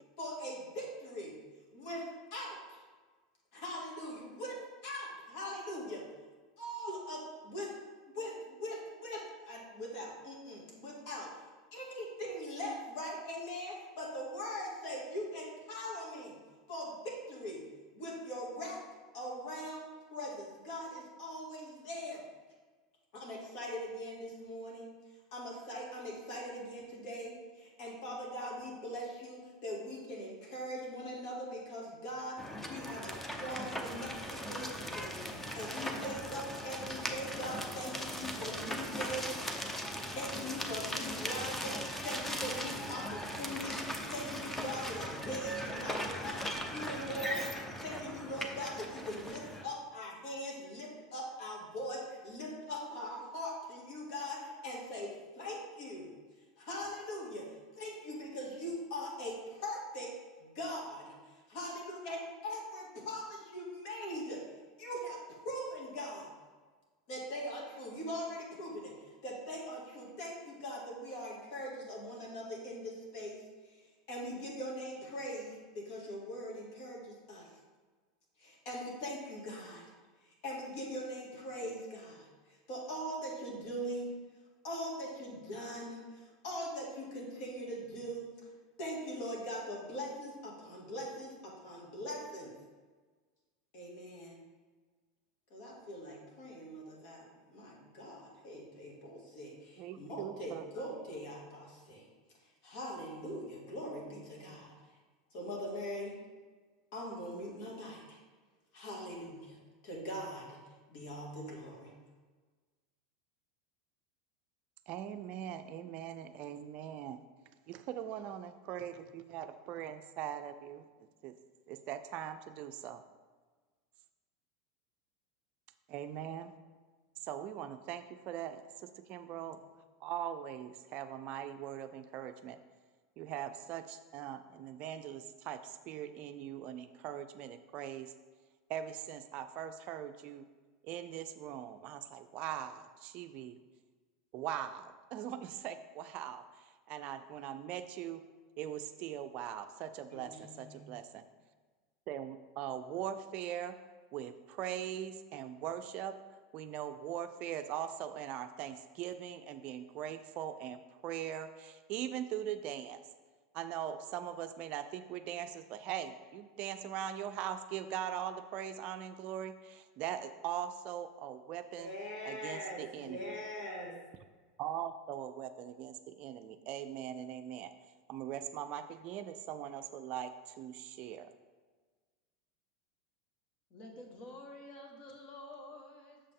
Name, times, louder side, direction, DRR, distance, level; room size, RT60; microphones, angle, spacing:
voice 1, 0.2-1.4 1.7-2.8 3.5-6.1 6.6-7.7 8.1-11.4 11.7-16.4 16.7-17.7 17.9-18.8 19.1-19.9 20.1-22.2 23.1-24.9 25.3-39.4 40.1-56.1 56.6-60.1 60.4-66.3 67.1-77.5 78.4-79.8 80.2-84.2 84.6-88.3 88.8-92.5 93.7-94.4 95.5-102.1 102.6-104.7 105.3-106.2 106.9-108.2 108.7-109.6 109.8-110.6 110.9-111.9 150.1-150.9 171.8-173.9, equal, 60° left, -2 dB, 2.2 m, -41 dB
sound 1, 32.4-49.6, equal, 10° left, 0.7 m, -39 dB
voice 2, 99.8-100.6 114.9-117.2 117.7-120.8 121.2-121.4 121.7-123.0 125.9-126.5 127.2-129.6 130.0-132.6 133.2-138.1 138.7-140.4 140.8-143.6 144.3-146.4 146.9-148.2 148.6-151.2 152.1-153.8 154.1-156.1 156.5-163.0 163.5-171.9 172.2-173.2 174.6-177.7 178.1-181.3, right 10 dB, 50° right, 10 dB, 0.4 m, -41 dB
voice 3, 183.7-186.2, left 1 dB, 40° left, 2 dB, 1.3 m, -49 dB
6.7 x 5.4 x 3.6 m, 1.4 s
supercardioid pair, 115°, 3 cm